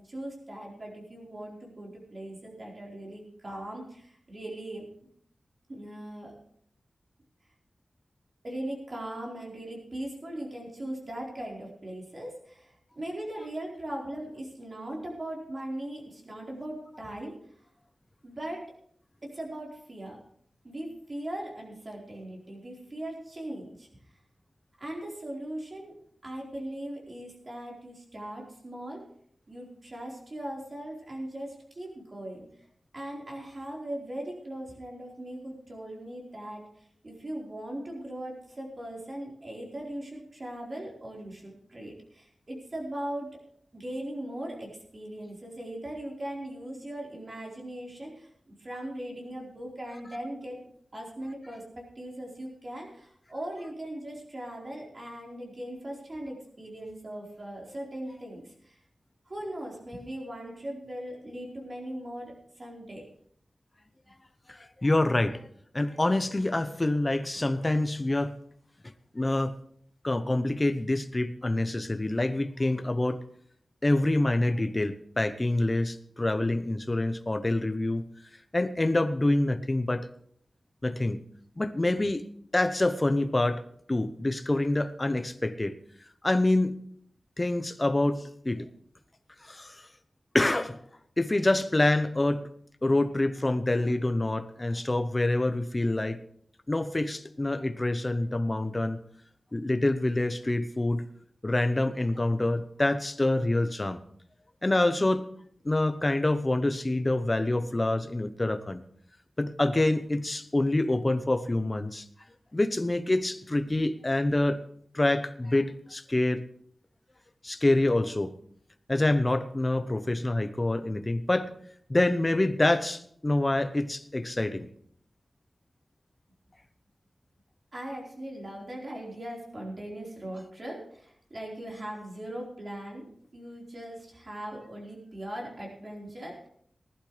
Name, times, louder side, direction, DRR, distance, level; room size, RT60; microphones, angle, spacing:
voice 1, 0.0-4.9 5.7-6.4 8.4-17.4 18.2-18.7 19.2-20.2 20.6-23.9 24.8-25.9 26.2-29.0 29.5-32.4 32.9-43.4 43.7-58.8 59.3-63.0 127.7-136.5, right 1 dB, 40° right, -2 dB, 4.5 m, -39 dB
voice 2, 64.5-65.5 65.7-68.4 69.1-69.5 70.0-73.2 73.8-78.0 78.5-80.1 80.8-81.2 81.6-82.2 82.5-83.6 83.9-85.7 86.2-86.8 87.4-88.7 89.4-89.8 90.3-90.8 91.2-92.4 92.8-96.2 96.7-99.0 99.5-101.0 101.4-104.0 104.6-105.3 105.6-108.8 109.4-112.0 112.5-114.6 114.9-116.4 117.4-118.3 118.9-121.5 121.9-124.7, left 2 dB, 25° left, 10 dB, 0.9 m, -26 dB
19.5 x 11.5 x 3.4 m, 0.64 s
wide cardioid pair, 110°, 0 cm